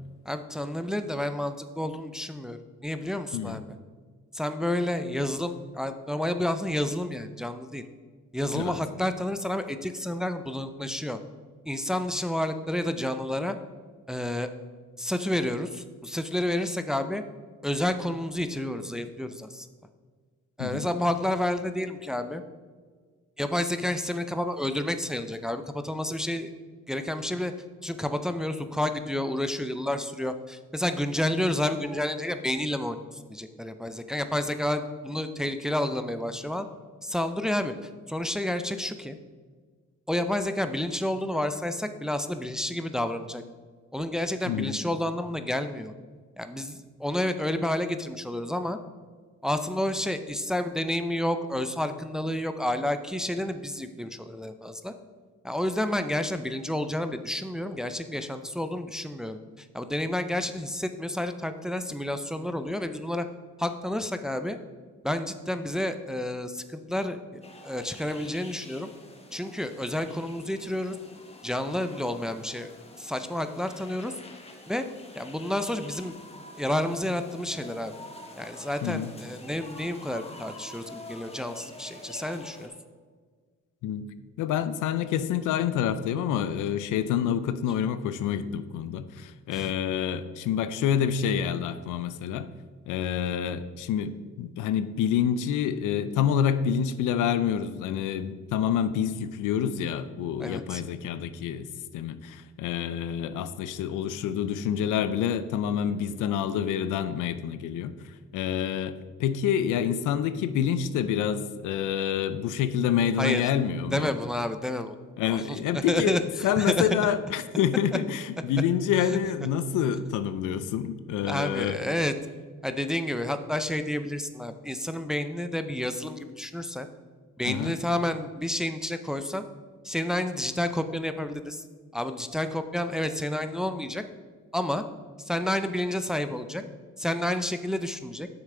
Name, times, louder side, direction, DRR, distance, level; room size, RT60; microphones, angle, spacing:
voice 1, 0.3-3.6 4.3-7.8 8.3-11.2 11.7-13.6 14.1-14.5 15.0-17.2 17.6-19.7 20.6-22.4 23.4-26.5 26.9-27.5 27.8-36.7 37.0-37.7 38.1-39.2 40.1-43.4 43.9-45.9 46.4-48.8 49.4-54.9 55.4-63.3 63.6-64.6 65.0-68.9 69.3-71.0 71.4-72.7 73.0-74.2 74.7-74.9 75.1-76.2 76.6-77.9 78.4-82.7 89.5-89.7 100.4-100.8 113.2-113.5 113.9-115.0 115.3-117.1 119.1-119.2 121.3-122.1 122.6-126.9 127.4-129.4 129.8-131.6 131.9-134.0 134.5-134.8 135.2-136.6 137.0-138.3, left 1 dB, ahead, 8 dB, 0.5 m, -30 dB
voice 2, 3.3-3.6 8.5-8.8 20.6-20.9 44.5-44.7 78.8-79.1 83.8-84.1 84.4-92.5 92.9-101.7 101.9-107.9 108.3-114.1 115.2-116.2 116.4-121.8 127.5-127.7, left 9 dB, 85° left, 12 dB, 0.6 m, -27 dB
sound 1, 67.4-82.7, left 2 dB, 20° left, 1.3 m, -46 dB
9.0 x 6.5 x 3.8 m, 1.5 s
cardioid pair, 90°, 30 cm